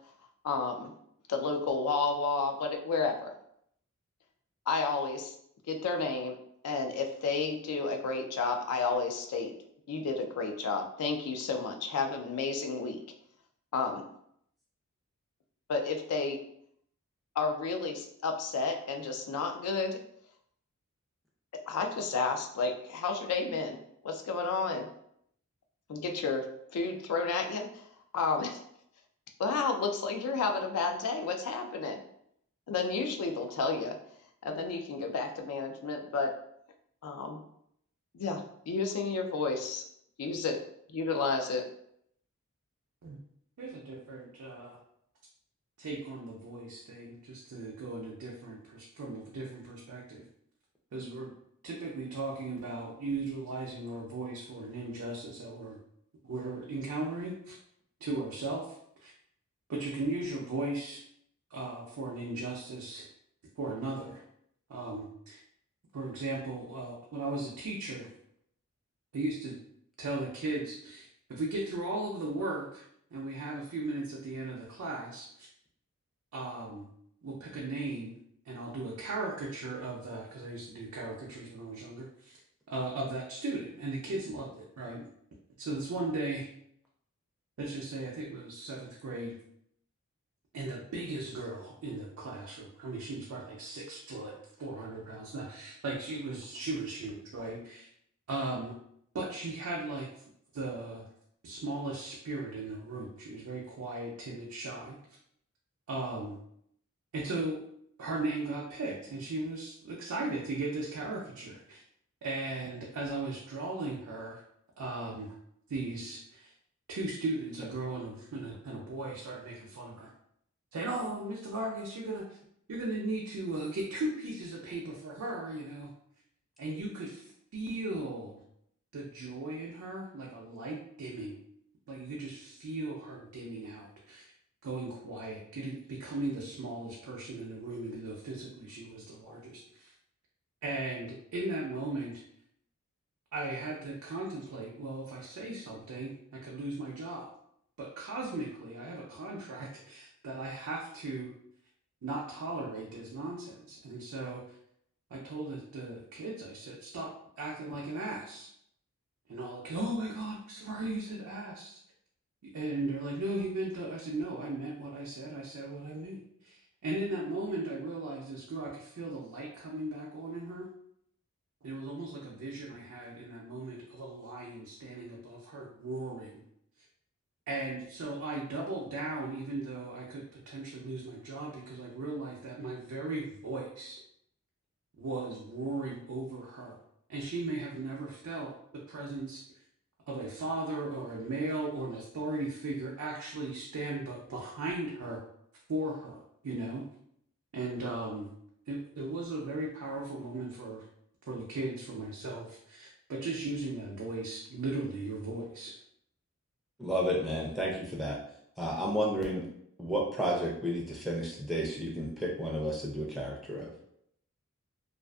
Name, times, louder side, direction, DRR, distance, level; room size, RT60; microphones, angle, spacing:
voice 1, 0.4-0.9 1.3-3.3 4.7-5.3 5.7-6.3 6.6-9.5 9.9-13.0 13.7-14.1 15.7-16.4 17.4-20.0 21.7-23.8 24.0-24.9 25.9-26.4 26.7-27.8 28.1-28.6 29.4-32.0 32.7-33.9 34.4-36.3 37.0-37.4 38.1-39.8 40.2-40.6 40.9-41.6, left 4 dB, 85° left, 5 dB, 0.4 m, -31 dB
voice 2, 43.6-44.8 45.8-50.2 50.9-51.3 51.6-55.8 56.2-57.6 58.0-59.1 59.7-61.0 61.5-63.1 63.6-64.2 64.7-65.4 65.9-68.1 69.1-69.6 70.0-72.8 73.1-75.5 76.3-76.9 77.2-78.1 78.5-82.4 82.7-85.1 85.6-86.5 87.6-89.4 90.5-94.3 94.6-97.9 98.3-98.8 99.1-100.1 100.5-101.0 101.4-105.0 105.9-106.4 107.1-107.6 108.0-111.8 112.2-114.4 114.8-115.4 115.7-116.5 116.9-120.1 120.7-122.4 122.7-125.9 126.6-128.4 128.9-131.4 131.9-134.3 134.6-139.9 140.6-142.2 143.3-147.3 147.8-151.3 152.0-154.4 155.1-157.1 157.4-158.5 159.3-161.8 162.4-170.7 171.6-176.4 177.5-184.0 185.0-186.8 187.1-188.5 188.9-189.4 190.1-195.2 195.7-196.9 197.5-198.3 198.7-200.8 201.3-205.7, right 2 dB, 85° right, -3 dB, 0.4 m, -37 dB
voice 3, 206.8-208.2 208.6-209.4 209.8-213.7, equal, ahead, -3 dB, 0.3 m, -32 dB
2.4 x 2.3 x 2.3 m, 0.70 s
head